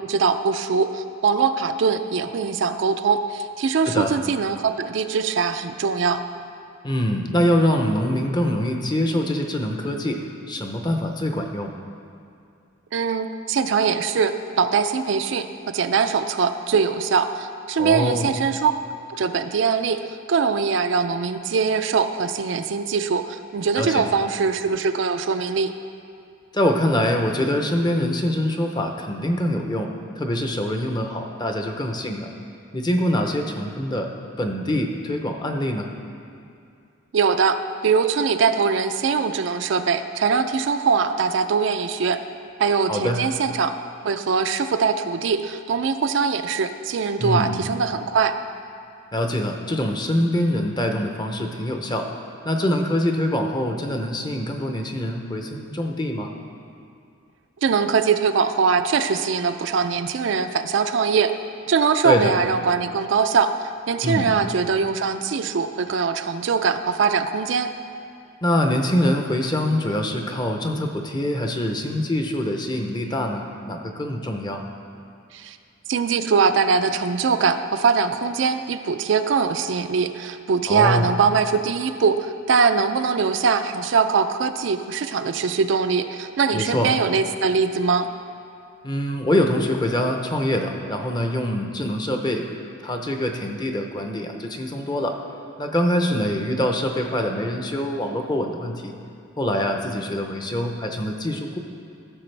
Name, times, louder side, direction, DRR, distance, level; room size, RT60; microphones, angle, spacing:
voice 1, 0.0-6.2 12.9-18.7 19.1-25.7 37.1-42.2 42.6-43.7 44.0-48.3 57.6-61.3 61.7-63.5 63.9-67.7 75.3-75.6 75.9-88.1, right 5 dB, 65° right, 9 dB, 0.4 m, -22 dB
voice 2, 6.8-10.2 10.5-11.7 17.8-18.3 23.8-24.1 26.5-29.9 30.2-32.3 32.7-34.1 34.4-35.9 42.9-43.2 47.2-47.6 49.1-52.1 52.4-56.3 62.0-62.3 64.0-64.3 68.4-74.6 80.7-81.1 86.5-86.9 88.8-92.5 92.8-95.2 95.6-98.9 99.4-101.6, left 1 dB, 20° left, 3 dB, 0.6 m, -24 dB
14.5 x 6.8 x 3.3 m, 2.4 s
head